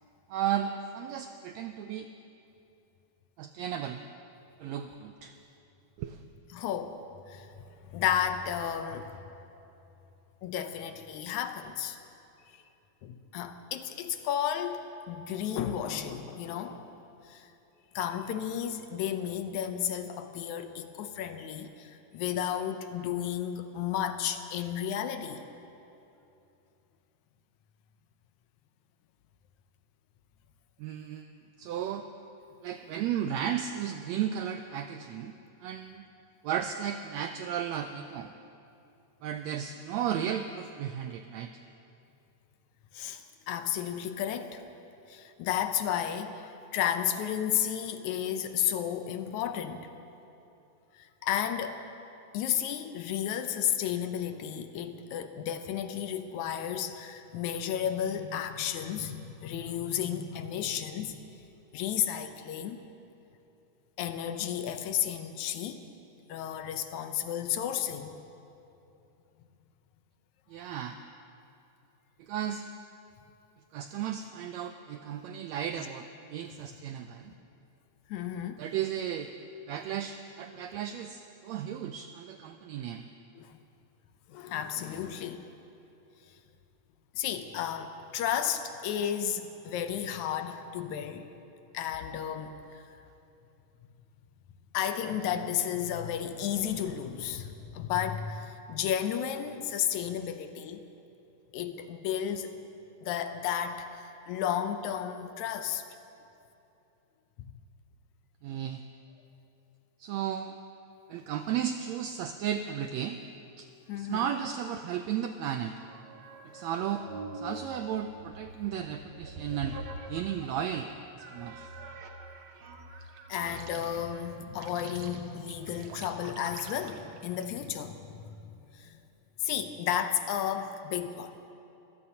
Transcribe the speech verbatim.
or some just pretend to be sustainable to look good. Oh, that um, definitely happens. Uh, it's it's called greenwashing, you know. Companies they make themselves appear eco-friendly without doing much in reality. Mm, so, like when brands use green colored packaging and words like natural or eco, but there's no real proof behind it, right? Absolutely correct. That's why transparency is so important. And you see, real sustainability, it uh, definitely requires measurable actions, reducing emissions, recycling, energy efficiency, uh, responsible sourcing. Yeah, because if customers find out a company lied about being sustainable, that is a backlash. That backlash is so huge on the company name. Absolutely. See, um, trust is very hard to build, and um, I think that this is uh, very easy to lose. But genuine sustainability, it builds the, that long-term trust. Okay. So when companies choose sustainability, it's not just about helping the planet. It's also it's also about protecting their reputation and gaining loyal customers. And um, avoiding legal trouble as well in the future. See, that's a big one.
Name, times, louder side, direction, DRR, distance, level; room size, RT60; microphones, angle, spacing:
voice 1, 0.3-2.1 3.4-4.0 4.6-5.3 6.0-6.2 30.8-32.0 32.6-35.3 35.6-36.0 36.4-38.3 39.2-41.5 70.5-71.0 72.3-72.6 73.7-77.3 78.6-79.3 79.7-83.1 108.4-108.8 110.0-110.6 111.1-113.2 113.6-115.8 116.4-117.0 117.3-119.8 120.1-120.9 121.2-121.7, right 9 dB, 85° right, 7 dB, 1.5 m, -34 dB
voice 2, 6.5-7.0 7.3-7.5 7.9-9.1 10.4-12.0 13.0-17.0 17.3-17.5 18.0-25.4 42.9-43.2 43.5-44.6 45.1-49.9 50.9-51.8 52.3-61.1 61.7-62.8 64.0-65.8 66.3-68.1 76.5-76.6 78.1-78.7 83.4-83.6 84.3-85.5 87.2-91.3 91.7-92.5 94.7-100.9 101.5-102.6 103.0-105.8 113.9-114.3 123.3-128.4 128.7-129.0 129.4-131.4, left 9 dB, 75° left, 8 dB, 1.9 m, -33 dB
sound 1, 115.7-120.6 121.2-127.8, right 2 dB, 65° right, 1.4 m, -45 dB
25.5 x 16.5 x 2.8 m, 2.8 s
omnidirectional pair, 3.6 m